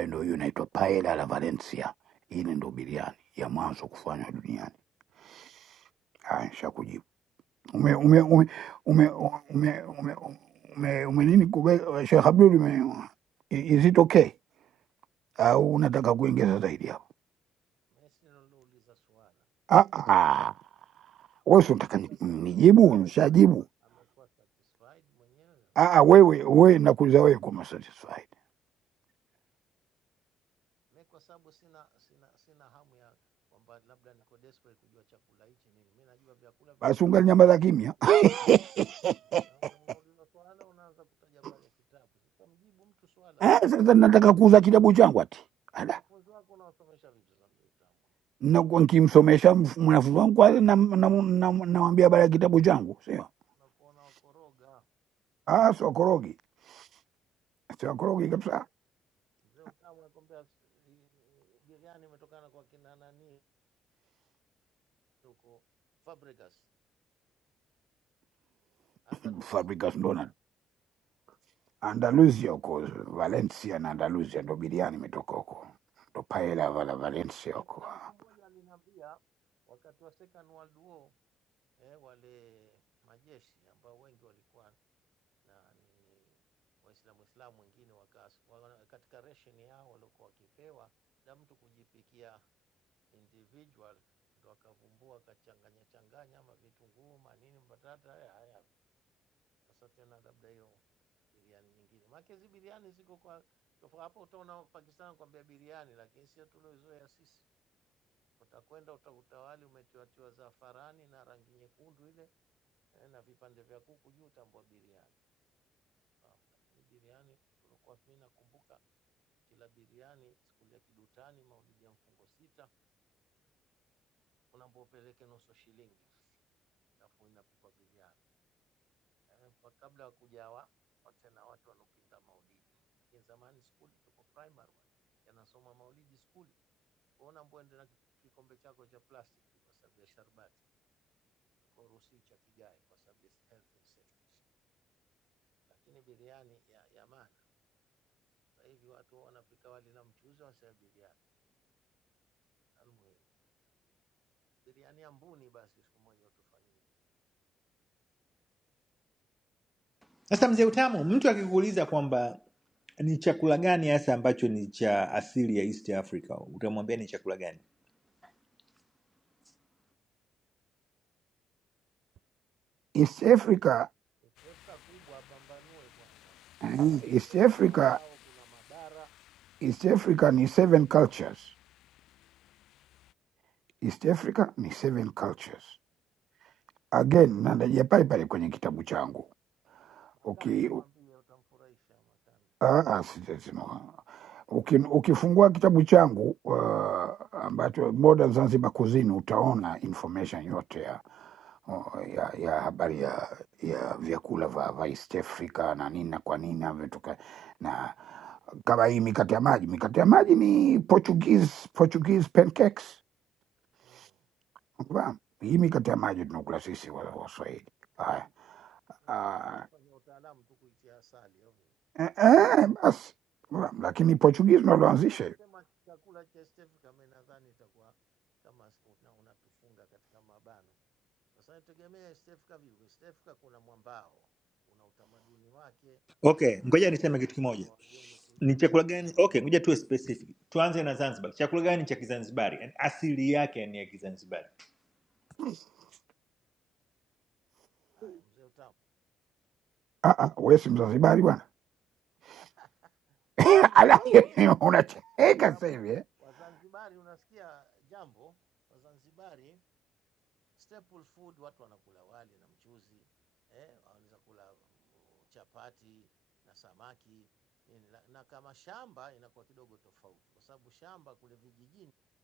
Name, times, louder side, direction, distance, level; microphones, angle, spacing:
voice 1, 0.0-1.9 2.3-4.7 5.2-5.8 6.2-7.0 7.7-10.4 10.7-13.1 13.5-14.3 15.4-17.0 19.7-20.5 21.5-23.6 25.8-28.2 36.8-39.7 43.4-45.4 45.7-46.0 48.4-53.3 55.5-56.3 56.6-56.9 57.8-58.6 69.5-70.3 71.8-75.7 76.1-77.6 172.9-173.9 176.6-178.0 179.6-181.5 183.8-185.8 186.9-189.2 190.0-190.8 192.6-201.4 201.7-213.0 213.9-214.1 214.9-217.6 218.0-218.7 219.1-219.6 222.0-223.1 223.5-225.3 245.4-245.7 248.0-248.2 250.0-251.4 252.2-252.4 253.4-256.0, right 11 dB, 60° right, 0.3 m, -23 dB
voice 2, 17.9-19.5 22.0-23.4 23.9-25.8 30.9-37.4 38.1-38.2 39.5-43.6 45.8-48.1 53.6-54.9 58.2-58.7 59.4-63.4 65.2-65.6 66.0-66.7 69.0-69.7 77.5-79.2 79.7-81.1 81.8-84.8 85.4-86.4 86.8-90.9 91.2-92.5 93.1-94.0 94.4-98.7 99.7-100.8 101.3-103.5 103.8-107.4 108.4-112.3 112.9-115.1 116.2-116.4 116.7-118.8 119.5-122.7 124.5-126.4 127.0-128.1 129.3-130.7 131.0-132.6 133.1-134.0 134.3-134.8 135.3-136.5 137.2-137.9 138.3-140.5 141.8-144.0 144.3-144.4 145.7-147.3 148.6-151.1 152.8-153.2 154.7-156.8 174.2-176.4 177.0-179.1 190.2-192.6 213.8-214.3 219.0-221.7 224.9-228.0 228.4-230.8 231.3-234.3 234.7-236.0 236.8-237.3 237.6-238.6 239.2-239.4 248.0-248.7 250.6-250.8 252.3-253.6 255.3-255.7 256.2-258.4 258.7-259.6 260.6-263.1 263.5-266.1 266.4-267.3 267.7-271.9, right 13 dB, 75° right, 5.0 m, -59 dB
voice 3, 160.3-162.4 163.0-167.6 236.2-237.7 238.4-240.3 240.5-244.5, right 1 dB, 5° right, 0.5 m, -27 dB
sound 1, 174.4-183.1, left 14 dB, 85° left, 4.9 m, -59 dB
cardioid pair, 145°, 0 cm